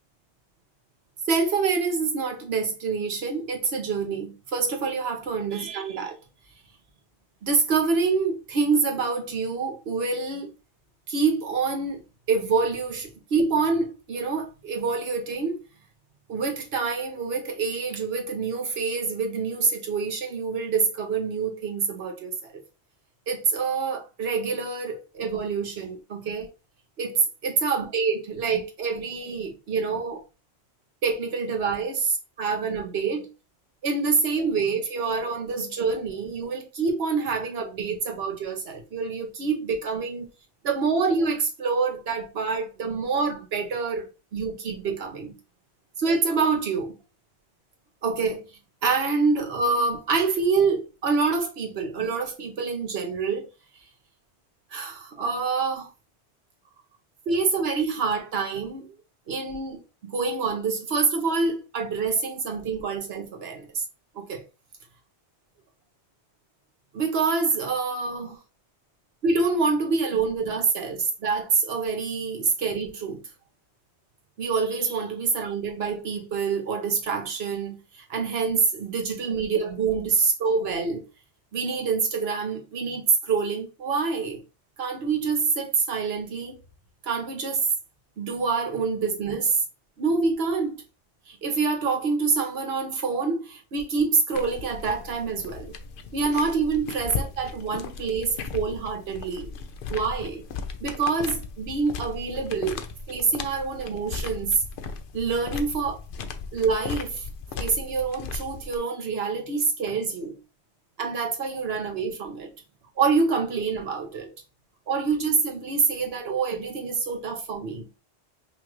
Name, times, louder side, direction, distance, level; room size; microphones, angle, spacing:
voice 1, 1.3-6.2 7.4-10.5 11.1-12.0 12.3-15.6 16.3-22.6 23.3-26.5 27.0-30.2 31.0-33.3 33.8-40.3 40.6-45.3 46.0-46.9 48.0-48.5 48.8-53.5 54.7-55.9 57.3-59.0 59.3-63.8 64.1-64.4 66.9-68.4 69.2-73.2 74.4-81.0 81.5-84.4 84.8-86.6 87.0-87.7 88.2-89.6 90.0-90.8 91.3-95.8 96.1-99.5 99.9-100.4 100.8-102.8 103.1-104.6 105.1-106.0 106.5-107.3 107.6-110.3 111.0-112.5 113.0-114.3 114.9-117.8, right 4 dB, 65° right, 1.2 m, -26 dB
sound 1, 94.3-108.8, left 5 dB, 60° left, 0.6 m, -37 dB
5.4 x 2.4 x 3.0 m
omnidirectional pair, 1.1 m